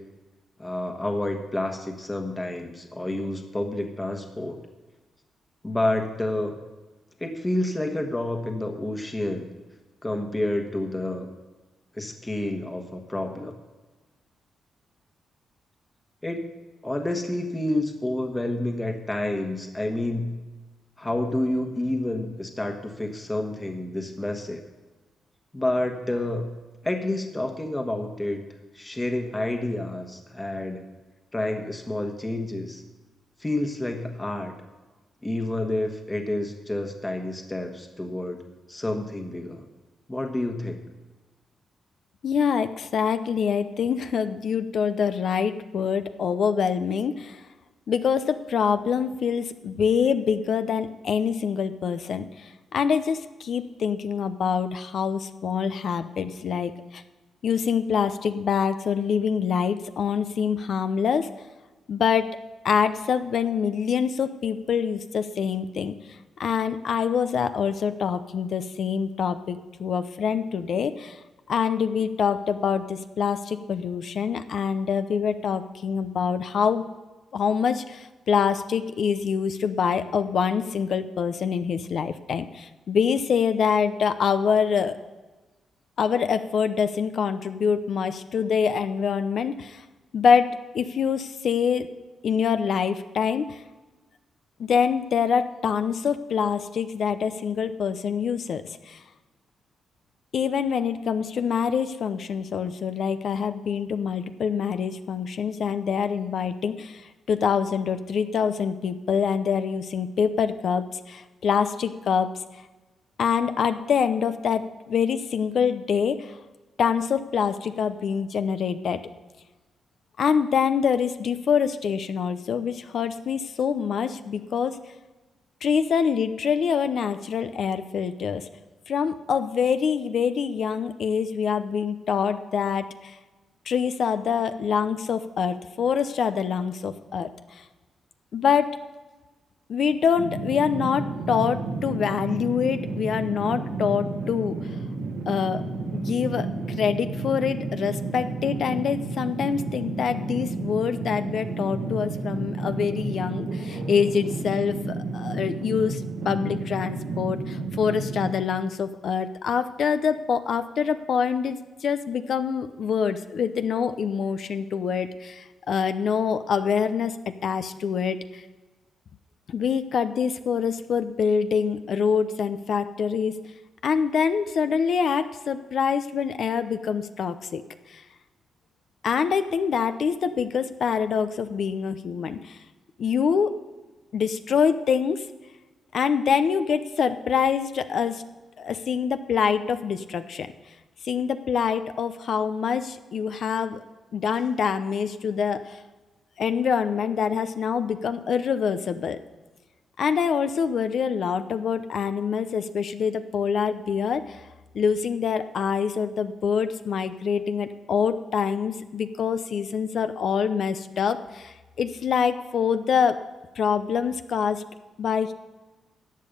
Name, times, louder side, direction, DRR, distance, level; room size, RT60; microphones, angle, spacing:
voice 1, 0.6-4.6 5.6-6.5 7.2-9.5 10.0-11.3 11.9-13.5 16.2-16.5 16.8-20.3 21.0-24.6 25.5-26.4 26.8-28.4 28.7-30.8 31.3-32.8 33.4-34.5 35.2-38.4 38.7-39.6 40.1-40.8, left 1 dB, 15° left, 4 dB, 1.4 m, -29 dB
voice 2, 42.2-47.4 47.9-57.0 57.4-61.3 61.9-62.4 62.6-66.0 66.4-71.2 71.5-76.9 77.3-85.0 86.0-89.8 90.1-91.9 92.2-93.6 94.6-99.0 100.3-107.0 107.3-112.3 113.2-116.4 116.8-119.0 120.2-124.8 125.6-128.5 128.9-133.1 133.7-137.3 138.3-138.8 139.7-144.6 145.3-145.6 145.9-168.4 169.5-173.4 173.8-177.6 177.9-178.0 179.0-182.6 183.0-183.5 184.1-185.2 185.9-188.2 188.6-190.5 191.0-193.8 194.1-195.8 196.4-199.2 200.0-204.4 204.7-213.2 213.6-214.6 215.0-215.3, left 7 dB, 65° left, 10 dB, 0.6 m, -25 dB
sound 1, 140.2-158.3, right 3 dB, 80° right, 1.9 m, -31 dB
14.0 x 8.5 x 5.3 m, 1.2 s
cardioid pair, 85°, 0 cm